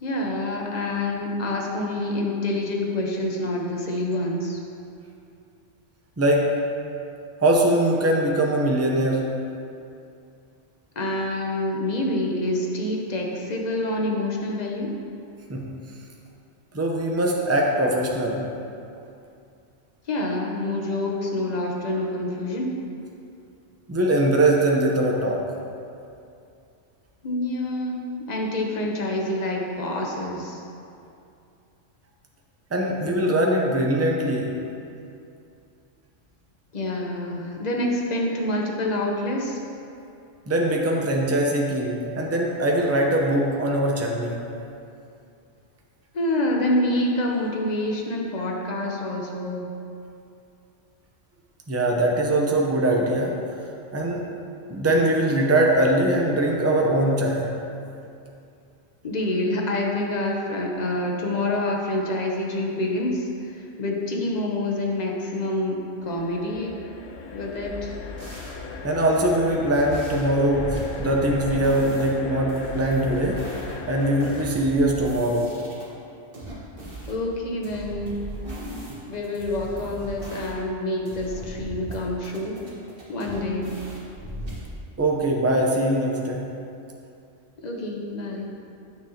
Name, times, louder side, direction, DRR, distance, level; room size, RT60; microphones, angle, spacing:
voice 1, 0.0-4.6 11.0-15.0 20.1-22.8 27.2-28.0 28.3-30.6 36.7-39.6 46.1-49.7 59.0-66.7 67.3-67.9 77.1-78.2 79.1-82.6 83.1-83.7 87.6-88.6, left 1 dB, 40° left, -1 dB, 0.9 m, -27 dB
voice 2, 6.2-6.5 7.4-9.3 15.5-15.6 16.7-18.5 23.9-25.4 32.7-34.5 40.5-44.4 51.7-53.3 53.9-54.3 54.7-57.5 68.8-73.4 73.8-75.5 85.0-86.4, right 1 dB, 15° right, -1 dB, 0.6 m, -22 dB
sound 1, 66.0-74.5, left 5 dB, 85° left, 1.0 m, -37 dB
sound 2, 67.6-68.6 69.8-72.1 72.5-75.8 76.3-77.2 77.6-80.8 81.1-82.0 82.2-84.6, right 1 dB, 50° right, 1.6 m, -38 dB
9.2 x 6.6 x 2.9 m, 2.6 s
omnidirectional pair, 1.3 m